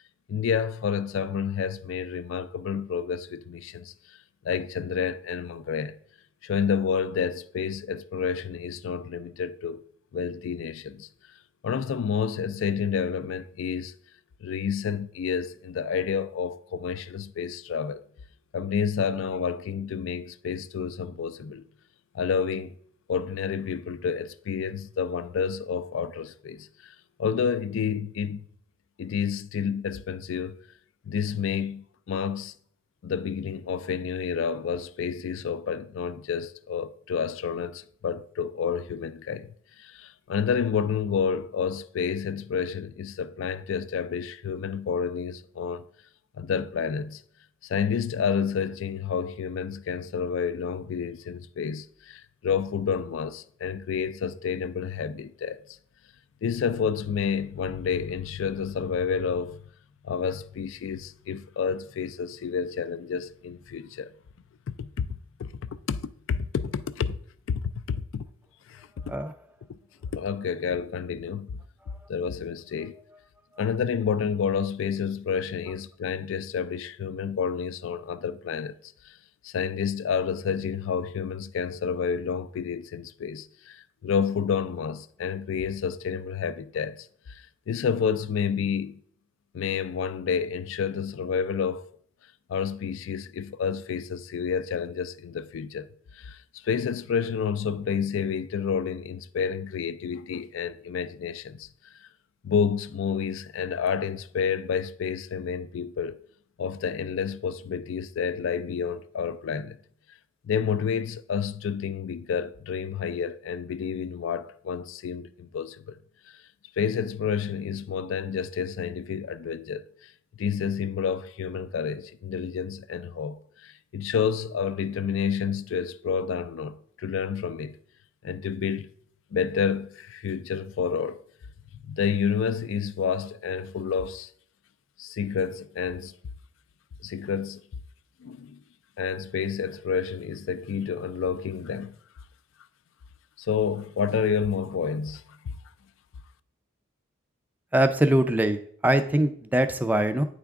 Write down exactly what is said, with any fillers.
India, for example, has made remarkable progress with missions like Chandrayaan and Mangalyaan, showing the world that space exploration is not limited to wealthy nations. One of the most exciting developments is recent years in the idea of commercial space travel. Companies are now working to make space tourism possible, allowing ordinary people to experience the wonders of outer space. Although it is, it, it is still expensive, this make, marks the beginning of a new era where space is open not just uh, to astronauts but to all humankind. Another important goal of space exploration is the plan to establish human colonies on other planets. Scientists are researching how humans can survive long periods in space, grow food on Mars, and create sustainable habitats. These efforts may one day ensure the survival of our species if Earth faces severe challenges in future. Uh, Okay, okay, I'll continue. There was a mistake. Another important goal of space exploration is plan to establish human colonies on other planets. Scientists are researching how humans can survive long periods in space, grow food on Mars, and create sustainable habitats. These efforts may be may one day ensure the survival of our species if Earth faces severe challenges in the future. Space exploration also plays a vital role in inspiring creativity and imaginations. Books, movies, and art inspired by space remind people of the endless possibilities that lie beyond our planet. They motivate us to think bigger, dream higher, and believe in what once seemed impossible. Space exploration is more than just a scientific adventure. It is a symbol of human courage, intelligence, and hope. It shows our determinations to explore the unknown, to learn from it, and to build better future for all. The universe is vast and full of s- secrets and secrets and space exploration is the key to unlocking them. So, what are your more points? Absolutely. I think that's why, you know.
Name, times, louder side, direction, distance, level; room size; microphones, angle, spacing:
voice 1, 0.3-4.2 4.4-6.0 6.4-9.8 10.1-11.1 11.6-13.9 14.4-18.0 18.5-21.7 22.1-22.8 23.1-28.4 29.0-30.6 31.1-32.5 33.0-45.8 46.4-47.2 47.6-55.6 56.4-59.6 60.0-64.1 64.7-67.2 67.5-68.3 68.7-68.9 70.1-71.6 72.1-73.0 73.6-78.7 79.0-79.2 79.4-89.0 89.5-91.8 92.5-95.9 96.1-101.7 102.0-102.1 102.4-106.2 106.6-109.8 110.4-116.0 116.3-116.4 116.8-120.1 120.4-127.8 128.2-128.9 129.3-131.2 131.8-134.3 135.0-136.1 137.0-137.6 138.2-138.6 139.0-142.0 143.4-145.5, left 6 dB, 65° left, 0.3 m, -29 dB
voice 2, 147.7-150.2, right 1 dB, 10° right, 0.4 m, -23 dB
9.3 x 3.5 x 3.6 m
head